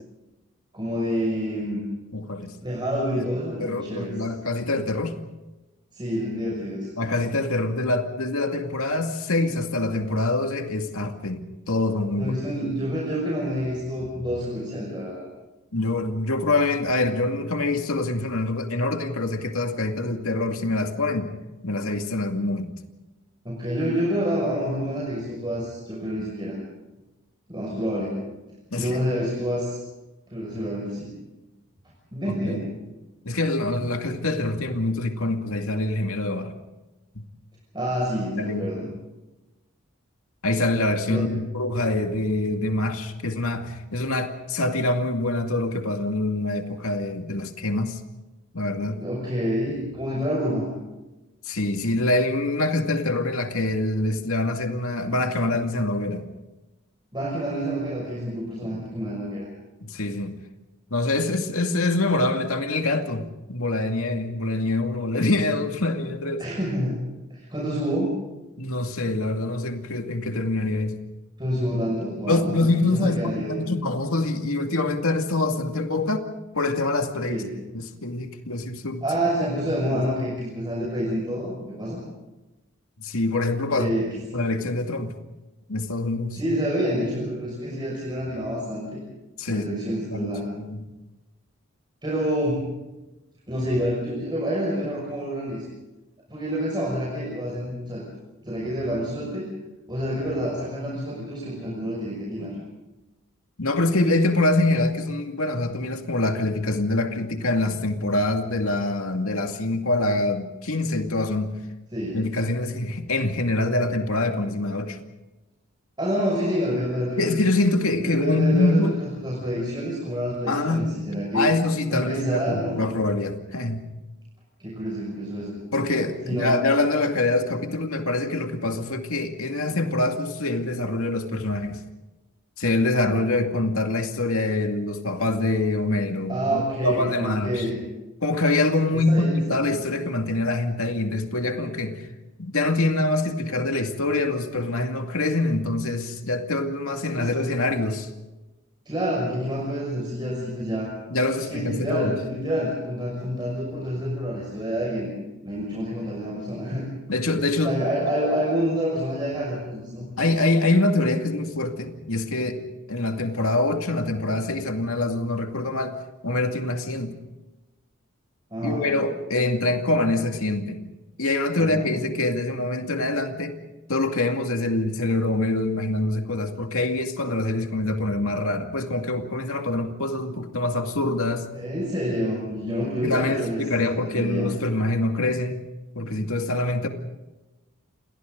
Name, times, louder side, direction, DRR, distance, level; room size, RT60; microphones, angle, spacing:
voice 1, 0.7-1.8 2.6-4.1 5.9-6.9 12.2-15.2 23.4-26.6 27.5-28.2 28.7-29.8 30.3-31.1 32.1-32.7 37.7-38.9 41.1-41.3 49.0-50.7 57.1-59.5 66.4-67.0 67.3-68.1 71.4-73.7 77.3-77.5 79.0-81.5 81.8-82.0 83.8-84.1 86.3-89.0 89.5-90.4 92.0-92.6 93.5-95.6 96.3-98.1 98.4-99.5 99.9-102.5 111.9-112.2 116.0-117.3 118.0-121.5 121.9-123.0 124.6-125.5 126.2-126.6 136.3-137.8 138.9-139.7 147.1-147.3 148.8-151.0 151.5-155.1 155.4-156.8 157.6-160.1 168.5-168.9 171.6-171.9 181.5-184.5, equal, 20° right, -4 dB, 6.3 m, -28 dB
voice 2, 2.1-2.5 3.1-3.3 3.6-5.2 7.0-11.4 11.7-12.3 15.7-21.3 21.6-22.7 28.7-29.0 32.2-32.6 33.2-36.5 37.1-37.2 38.4-38.8 40.4-48.0 48.5-49.0 51.5-56.2 58.6-58.8 59.8-60.3 60.9-66.5 68.6-71.0 72.2-76.3 76.5-77.4 77.7-79.0 79.9-80.1 83.0-83.9 84.3-85.1 85.7-86.4 89.4-89.8 90.1-90.3 90.6-90.9 102.4-102.5 103.6-111.5 112.1-115.0 117.2-119.0 120.5-120.9 121.3-123.9 125.7-131.8 132.6-137.7 138.2-142.0 142.4-148.1 151.1-152.2 157.1-157.8 160.2-162.6 162.9-166.0 166.2-167.2 168.6-170.8 171.2-173.6 173.9-181.5 183.0-185.6 185.9-186.9, left 2 dB, 85° left, 4 dB, 2.3 m, -25 dB
30.0 x 27.5 x 4.0 m, 1.0 s
head